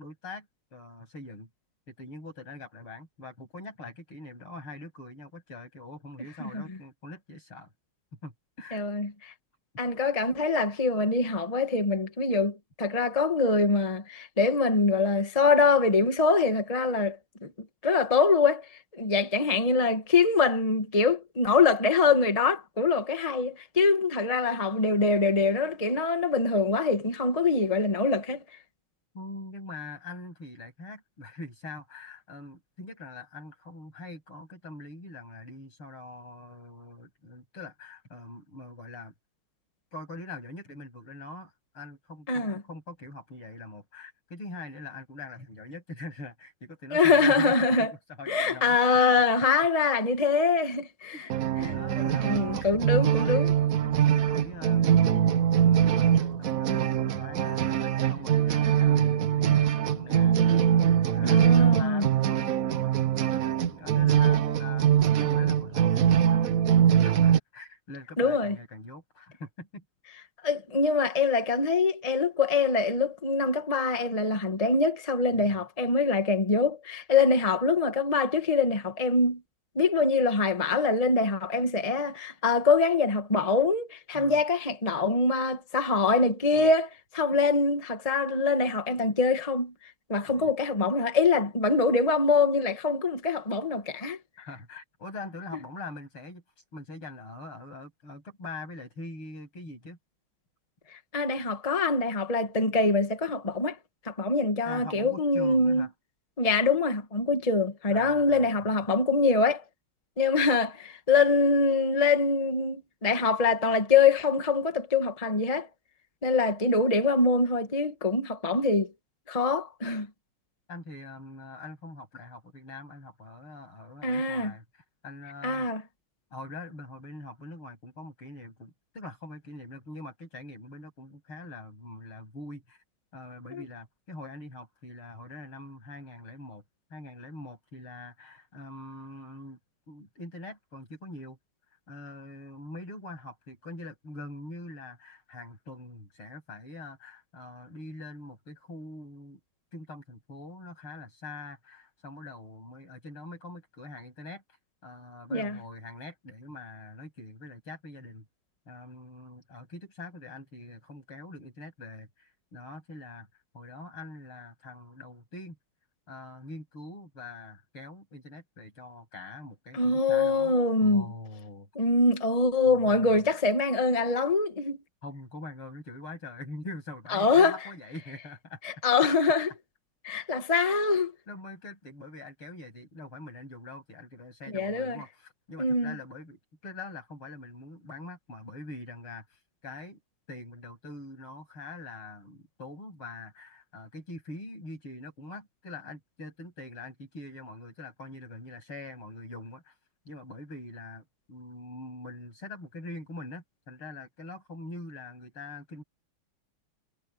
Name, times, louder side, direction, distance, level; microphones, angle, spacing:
voice 1, 0.0-1.5 1.9-7.7 8.2-8.9 29.1-39.1 39.9-48.8 51.1-51.3 51.7-53.5 53.8-57.7 58.1-62.2 62.8-63.1 63.7-66.5 67.0-69.8 75.3-75.6 84.1-84.4 86.5-86.7 90.2-90.5 94.4-96.4 96.7-100.0 104.7-105.9 107.9-108.8 120.7-124.6 125.0-125.7 126.3-132.8 133.1-136.6 136.9-139.6 139.9-141.4 141.9-149.4 149.7-154.4 154.8-158.3 158.7-163.3 163.5-165.6 166.1-170.5 170.8-171.7 172.7-173.2 175.0-178.6 181.3-190.0 190.3-199.7 200.1-205.8, left 2 dB, 85° left, 8.9 m, -43 dB
voice 2, 8.7-9.3 9.8-17.2 17.8-18.6 18.9-28.4 42.3-42.6 46.9-47.9 48.3-51.2 51.6-53.5 61.2-62.1 68.2-68.5 70.4-79.4 79.7-89.7 90.1-94.2 101.1-103.8 104.0-105.9 106.4-109.6 110.2-115.7 116.2-118.9 119.3-120.1 124.0-124.5 125.4-125.8 133.5-133.6 155.3-155.6 169.7-171.0 171.7-174.8 177.1-177.6 178.6-179.5 180.0-181.1 184.5-185.0 185.6-185.9, left 4 dB, 20° left, 1.5 m, -24 dB
sound 1, 51.3-67.4, right 9 dB, 60° right, 0.9 m, -23 dB
omnidirectional pair, 2.3 m